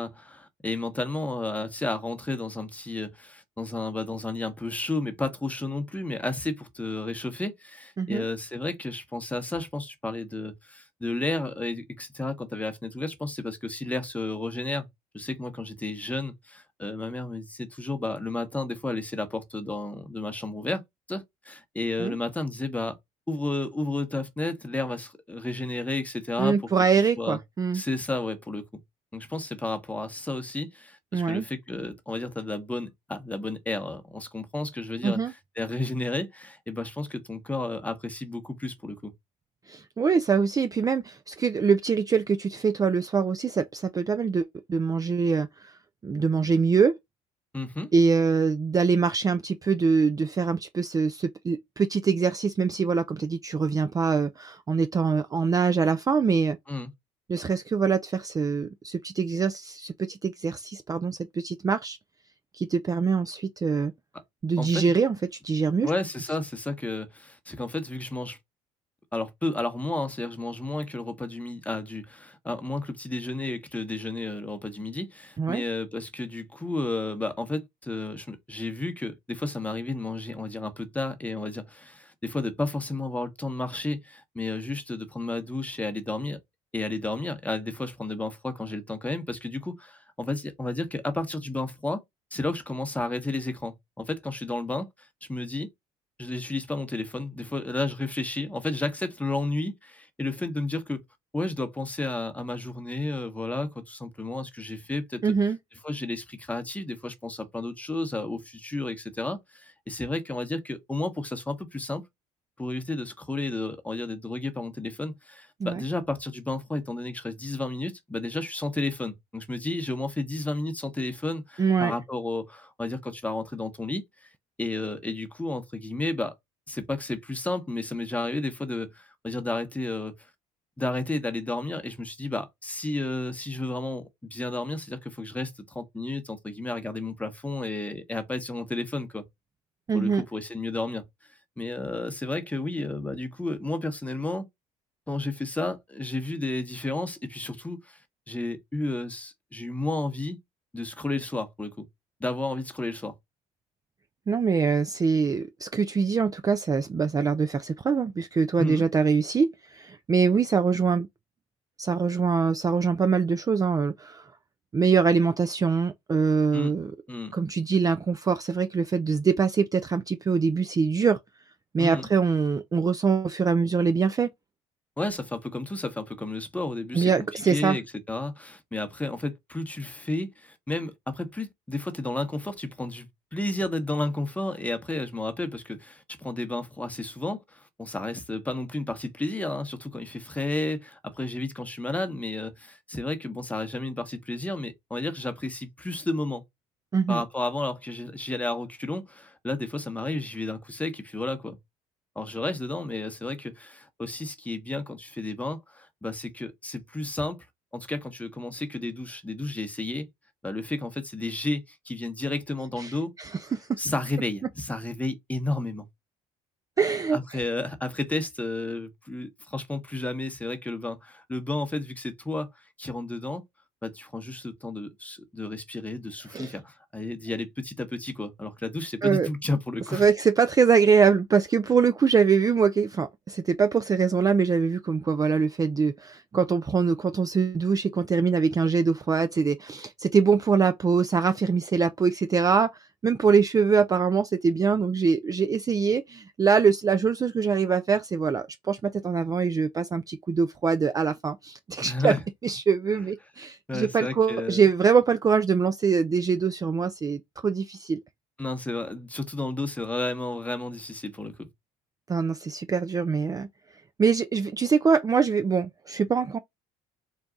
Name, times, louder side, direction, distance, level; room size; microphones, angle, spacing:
voice 1, 0.0-14.9 15.1-20.8 21.1-23.0 23.3-26.6 27.2-27.4 27.7-28.8 29.1-39.1 47.5-47.9 56.7-56.9 64.6-64.9 65.8-68.4 69.1-86.4 86.7-92.0 92.3-95.7 96.2-101.0 101.3-105.3 105.8-112.0 112.6-124.3 124.6-126.3 126.7-130.1 130.8-139.2 139.9-141.0 141.6-144.4 145.1-148.0 148.3-150.4 150.7-151.9 152.2-153.1 158.6-158.8 166.5-166.7 167.1-167.3 171.8-172.1 175.0-196.4 197.1-201.6 202.2-207.4 207.7-210.1 210.4-213.1 213.8-215.9 217.1-223.4 223.8-230.0 251.8-252.2 253.7-254.7 258.4-261.5, left 2 dB, 10° left, 1.0 m, -32 dB
voice 2, 26.4-27.8 31.1-31.4 35.0-35.3 39.7-45.8 46.0-47.0 47.9-56.6 57.3-62.0 62.5-63.9 64.4-65.2 65.4-65.9 75.4-75.6 105.2-105.6 115.6-115.8 121.6-121.9 139.9-140.2 154.3-161.1 161.8-164.3 164.7-166.9 167.3-171.2 171.7-174.3 176.9-177.8 196.9-197.2 212.8-213.7 216.8-217.4 226.3-226.5 229.0-229.3 229.9-252.1 252.4-258.0 262.1-263.5 264.0-266.4, right 5 dB, 25° right, 0.4 m, -24 dB
4.0 x 2.3 x 3.5 m
supercardioid pair, 75°, 15 cm